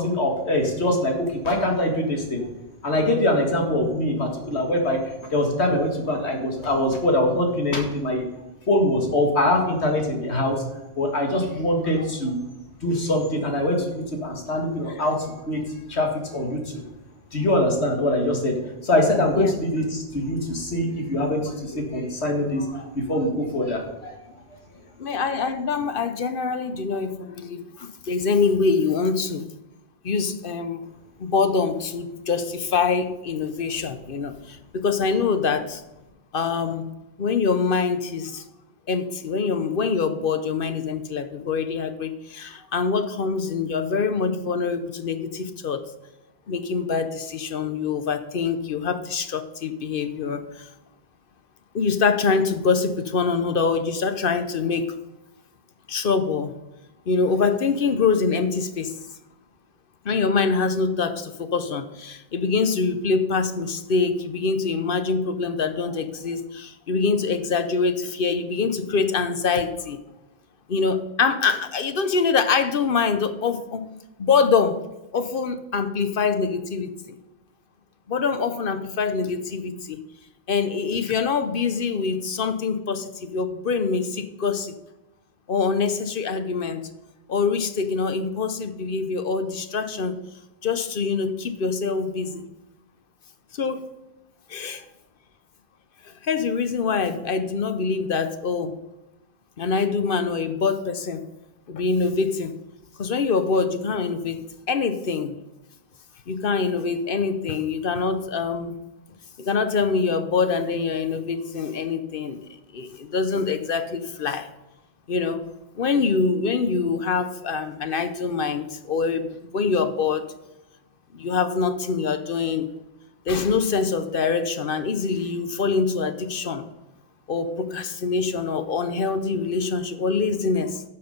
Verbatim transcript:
think of S, just like, okay, why can't I do this thing? And I gave you an example of me in particular, whereby there was a time I went to go and I was I was bored, I was not doing anything, my phone was off, I have internet in the house, but I just wanted to do something, and I went to YouTube and started looking at how to create traffic on YouTube. Do you understand what I just said? So I said I'm going to leave it to you to see if you have anything to say concerning this before we go further. Me, I, I, don't, I generally do not even believe there's any way you want to use um, boredom to justify innovation, you know, because I know that um, when your mind is empty, when you're when you're bored, your mind is empty, like we've already agreed, and what comes in, you're very much vulnerable to negative thoughts, making bad decisions, you overthink, you have destructive behavior, you start trying to gossip with one another, or you start trying to make trouble. You know, overthinking grows in empty spaces. When your mind has no tasks to focus on, it begins to replay past mistakes, you begin to imagine problems that don't exist, you begin to exaggerate fear, you begin to create anxiety. You know, I'm, I, you don't you know that idle mind of, of boredom often amplifies negativity. Boredom often amplifies negativity. And i- if you're not busy with something positive, your brain may seek gossip or unnecessary argument or risk taking or impulsive behavior or distraction just to, you know, keep yourself busy. So here's the reason why I, I do not believe that, oh, an idle man or a bored person will be innovating. Because when you're bored, you can't innovate anything. You can't innovate anything. You cannot um you cannot tell me you're bored and then you're innovating anything. It it doesn't exactly fly. You know, when you when you have um, an idle mind, or when you're bored, you have nothing you're doing, there's no sense of direction, and easily you fall into addiction or procrastination or unhealthy relationship or laziness.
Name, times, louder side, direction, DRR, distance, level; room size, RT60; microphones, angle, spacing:
voice 1, 0.0-2.5 2.8-8.2 8.7-10.6 11.0-12.4 12.8-15.6 15.9-16.8 17.3-18.6 18.8-24.1, left 1 dB, 85° left, 2 dB, 2.3 m, -23 dB
voice 2, 25.0-29.5 30.0-30.8 31.2-35.8 36.3-36.9 37.2-38.4 38.9-45.8 46.5-50.7 51.7-54.9 55.9-56.5 57.1-59.1 60.0-70.0 70.7-73.8 74.2-74.8 75.1-76.9 78.1-80.0 80.5-84.7 85.5-86.9 87.3-90.2 90.6-92.4 93.5-93.9 94.5-94.8 96.0-98.8 99.6-101.2 101.7-102.5 103.0-105.3 106.3-108.7 109.4-112.4 112.7-114.5 115.1-115.4 115.7-120.2 121.1-122.7 123.3-126.6 127.3-130.8, left 5 dB, 60° left, 10 dB, 1.0 m, -24 dB
12.0 x 7.0 x 5.2 m, 0.97 s
omnidirectional pair, 1.1 m